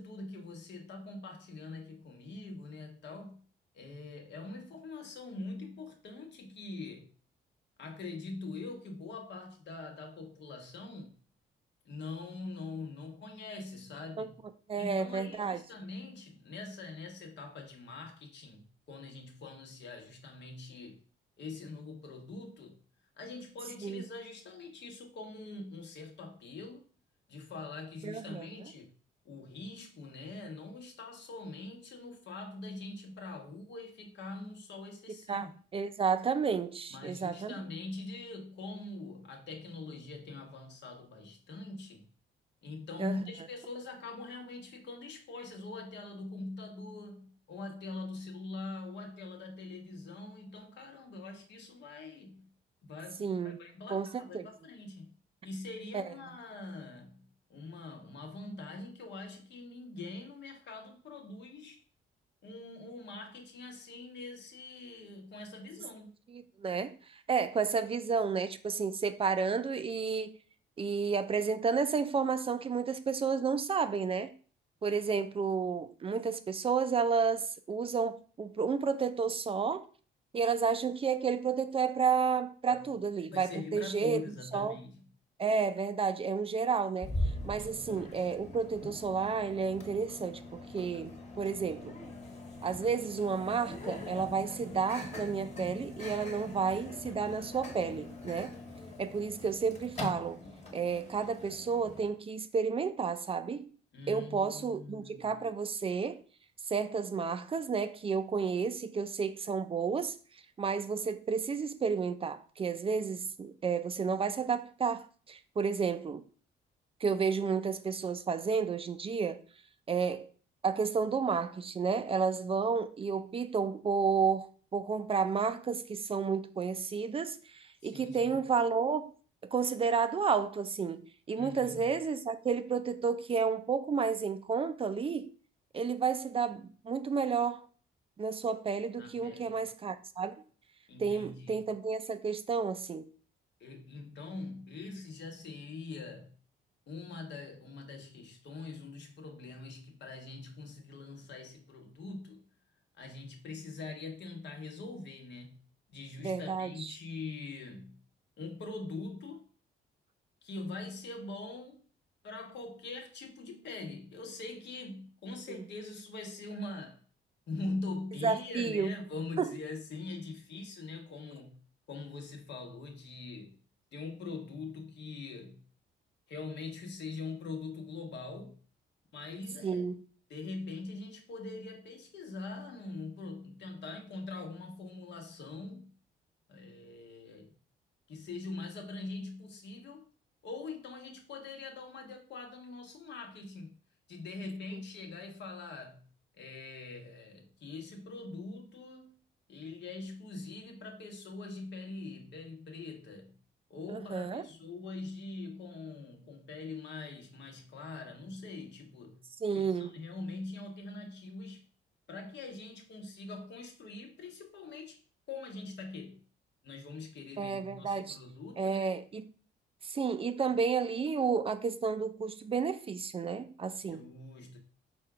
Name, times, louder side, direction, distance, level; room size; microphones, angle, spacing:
voice 1, 0.0-3.4 3.7-7.1 7.8-11.1 11.8-14.4 14.8-21.0 21.4-22.8 23.2-26.8 27.3-28.9 29.2-35.5 36.9-42.0 42.6-52.5 52.8-55.1 55.4-61.8 62.4-66.1 82.7-82.8 83.3-85.0 103.9-105.3 127.8-128.4 131.4-131.8 139.0-139.6 140.9-141.6 143.6-146.3 146.9-152.4 153.0-155.6 155.9-158.0 158.4-159.5 160.4-161.8 162.2-167.0 167.5-171.6 171.9-173.6 173.9-175.6 176.3-178.6 179.1-179.8 180.3-185.9 186.5-187.5 188.1-190.0 190.4-193.7 194.1-196.0 196.4-199.1 199.5-203.4 203.7-209.2 209.5-211.6 212.1-215.0 215.3-216.2 216.6-218.9 223.8-224.6, left 3 dB, 60° left, 1.1 m, -43 dB
voice 2, 14.7-15.6 23.8-24.0 28.0-28.5 35.3-35.5 35.7-37.5 43.0-43.1 53.2-53.6 53.9-54.1 54.3-54.5 55.9-56.0 66.3-70.4 70.8-74.3 74.8-79.9 80.3-84.8 85.4-87.1 87.4-92.0 92.6-98.6 99.0-100.4 100.7-103.7 104.1-106.2 106.7-110.2 110.6-116.2 117.0-119.4 119.9-120.3 120.6-129.1 129.4-135.4 135.7-137.7 138.2-140.4 141.0-143.1 156.2-156.9 168.2-168.9 169.4-169.5 179.6-180.0 203.9-204.4 209.4-210.0 217.4-218.2 218.6-219.2 219.8-224.0, right 5 dB, 30° right, 0.4 m, -31 dB
Microwave oven, 87.0-102.1, left 1 dB, 35° left, 1.3 m, -42 dB
4.3 x 2.3 x 4.7 m
cardioid pair, 90°, 20 cm